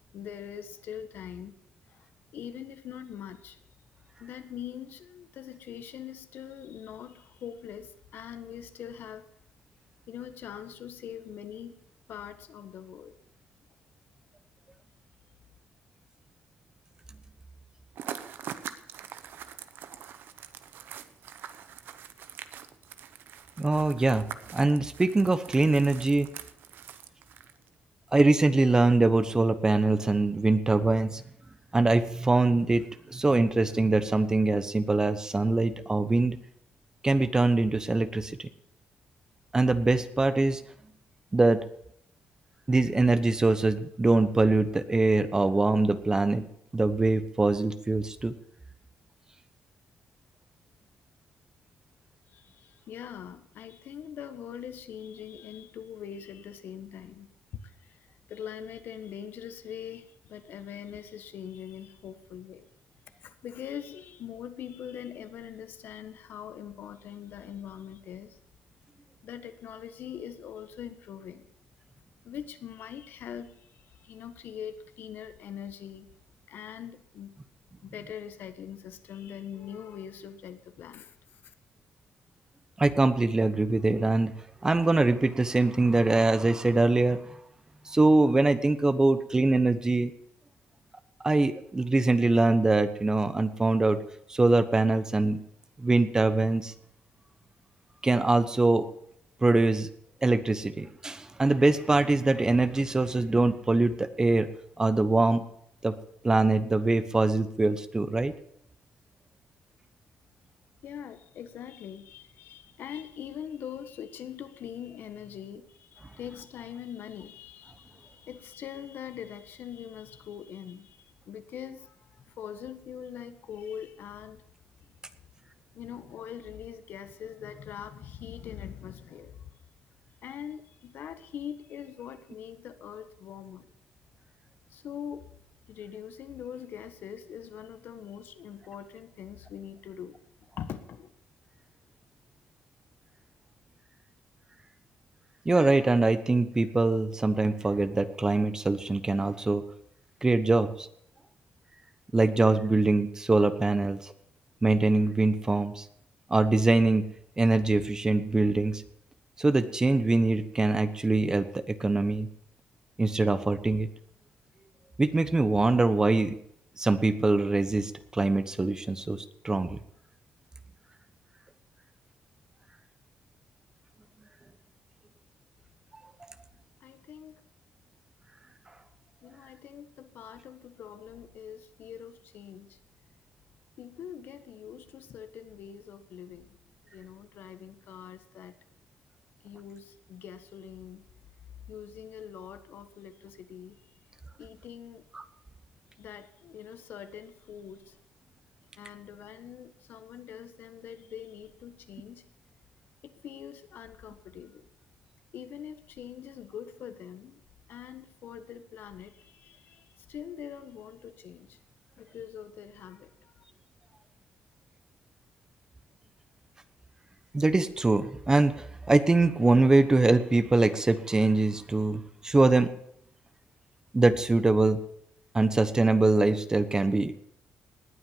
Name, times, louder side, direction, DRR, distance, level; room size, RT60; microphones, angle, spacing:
voice 1, 0.1-1.5 1.9-2.1 2.3-3.6 4.2-9.3 10.1-11.7 12.1-13.1 52.3-57.3 57.6-62.7 63.2-68.4 69.2-71.5 72.2-76.1 76.5-77.3 77.8-81.5 110.8-124.4 125.7-129.5 130.2-133.7 134.7-135.3 135.7-140.2 140.6-141.1 176.8-177.4 179.2-182.8 183.8-186.6 186.9-188.5 189.4-191.0 191.7-193.8 194.4-195.0 196.0-198.0 198.8-202.3 203.0-204.7 205.3-207.4 207.7-211.6 212.0-213.4, left 9 dB, 75° left, 10 dB, 1.4 m, -43 dB
sound 1, 17.9-27.7, right 9 dB, 80° right, 1.1 m, -44 dB
voice 2, 23.6-24.3 24.5-26.3 28.1-31.2 31.7-36.4 37.0-38.5 39.5-40.6 41.3-41.6 42.7-46.4 46.7-48.3 82.8-84.3 84.6-87.2 87.8-90.1 91.2-94.0 94.3-95.4 95.8-96.7 98.0-98.9 99.4-99.9 100.2-104.5 104.8-105.4 105.8-106.0 106.2-108.3 145.4-149.6 150.2-150.9 152.1-154.1 154.6-155.8 156.3-157.1 157.4-158.8 159.4-162.3 163.0-163.9 165.0-166.3 166.8-169.8 176.2-176.3 195.1-195.2 217.3-222.7 223.9-224.8 225.3-227.2, right 2 dB, 20° right, 12 dB, 1.1 m, -23 dB
19.5 x 8.9 x 7.3 m, 0.71 s
cardioid pair, 115°, 3 cm